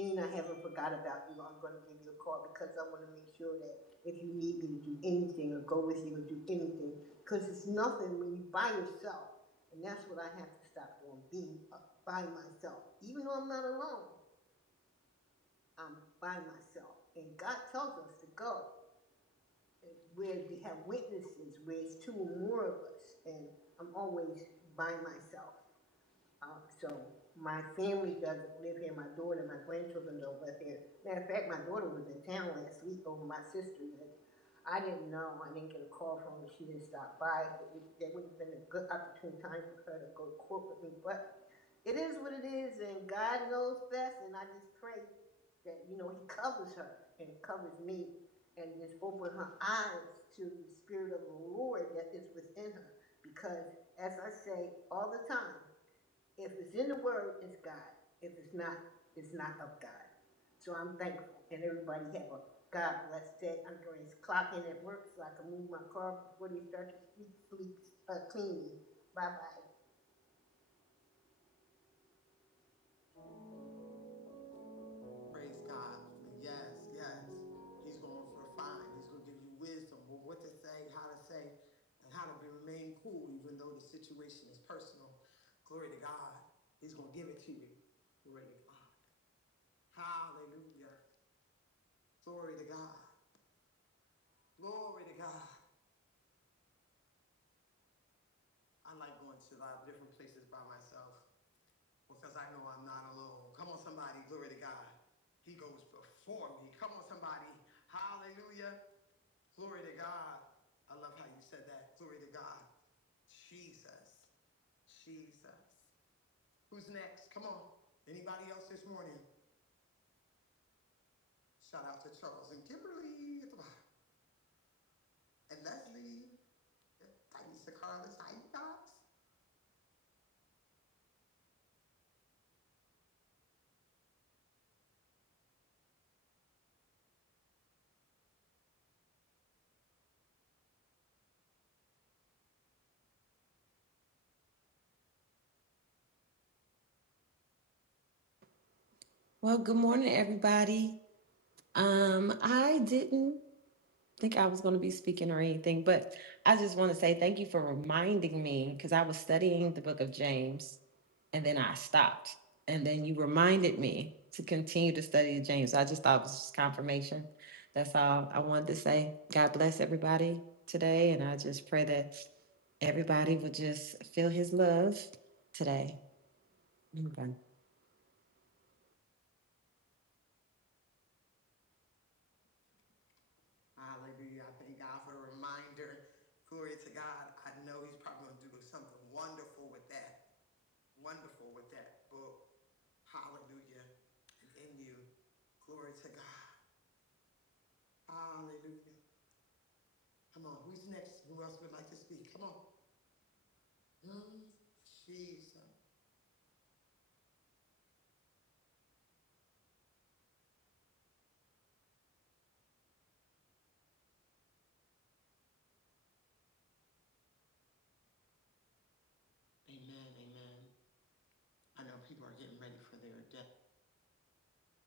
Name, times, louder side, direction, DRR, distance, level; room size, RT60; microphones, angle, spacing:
voice 1, 0.0-3.8 4.0-9.2 9.7-10.5 10.8-11.6 12.1-14.1 15.8-18.7 19.8-23.5 23.8-25.5 26.4-27.1 27.3-34.1 34.6-41.2 41.5-41.6 41.8-45.1 45.6-48.1 48.6-50.1 50.3-52.9 53.4-53.7 54.0-55.6 56.4-57.9 58.2-58.8 59.1-60.1 60.6-62.4 62.7-66.9 67.2-67.7 68.1-68.7 69.1-69.6, equal, ahead, -2 dB, 2.1 m, -42 dB
sound 1, 73.1-79.6, right 1 dB, 20° left, 4.7 m, -53 dB
voice 2, 75.3-77.4 77.8-86.4 86.8-87.7 88.2-88.9 89.9-91.0 92.2-93.1 94.6-95.6 98.8-101.2 102.1-104.9 105.4-108.8 109.5-110.4 110.9-112.7 113.3-114.3 114.9-115.6 116.7-117.6 118.1-119.2 121.6-123.8 125.5-126.4 127.0-129.0 183.8-190.1 191.0-192.3 193.1-193.9 194.4-195.1 195.6-196.6 198.1-199.0 200.3-202.5 204.0-205.7 219.7-220.7 221.7-223.4, left 3 dB, 55° left, 3 dB, 1.4 m, -51 dB
voice 3, 149.4-150.9 151.7-153.4 154.2-160.7 161.3-162.3 162.7-164.1 164.3-170.4 170.7-172.2 172.8-175.1 175.5-176.0 176.9-177.3, right 3 dB, 45° right, 14 dB, 0.6 m, -31 dB
13.0 x 6.9 x 5.6 m, 0.90 s
head